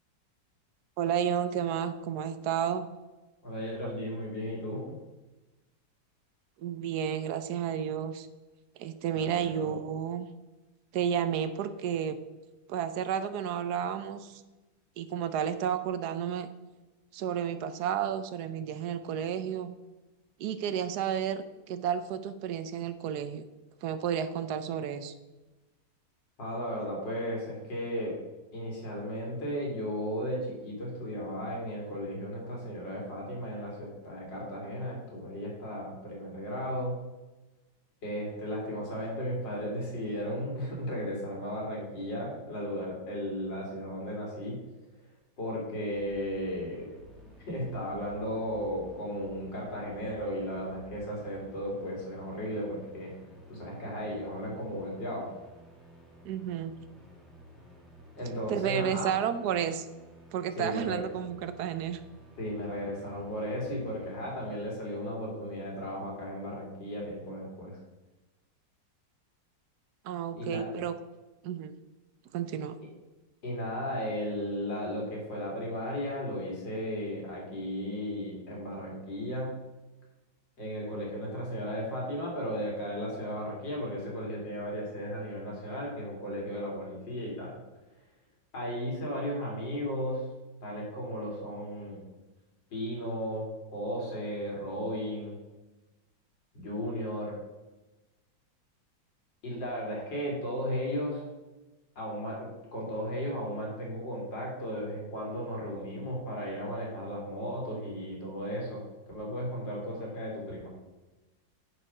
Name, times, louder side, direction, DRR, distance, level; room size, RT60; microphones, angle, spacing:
voice 1, 1.0-2.9 6.6-8.3 8.8-10.3 10.9-12.2 12.7-14.4 15.0-16.5 17.1-19.7 20.4-23.5 23.8-25.1 56.2-56.7 58.5-59.9 60.3-62.0 70.0-71.0 71.4-71.7 72.3-72.8, right 9 dB, 65° right, 10 dB, 1.2 m, -31 dB
voice 2, 3.4-5.0 9.1-9.7 26.4-28.1 28.5-37.0 38.0-44.6 45.4-46.9 47.5-53.1 53.5-55.3 58.2-59.1 60.6-61.0 62.4-67.8 70.3-70.6 73.4-79.6 80.6-87.6 88.5-90.3 90.6-92.0 92.7-95.4 96.5-97.4 99.4-101.3 102.0-108.8 109.1-110.7, equal, 80° left, -2 dB, 3.7 m, -35 dB
sound 1, 46.0-64.6, equal, ahead, 2.0 m, -54 dB
9.9 x 5.0 x 5.9 m, 1.1 s
omnidirectional pair, 2.0 m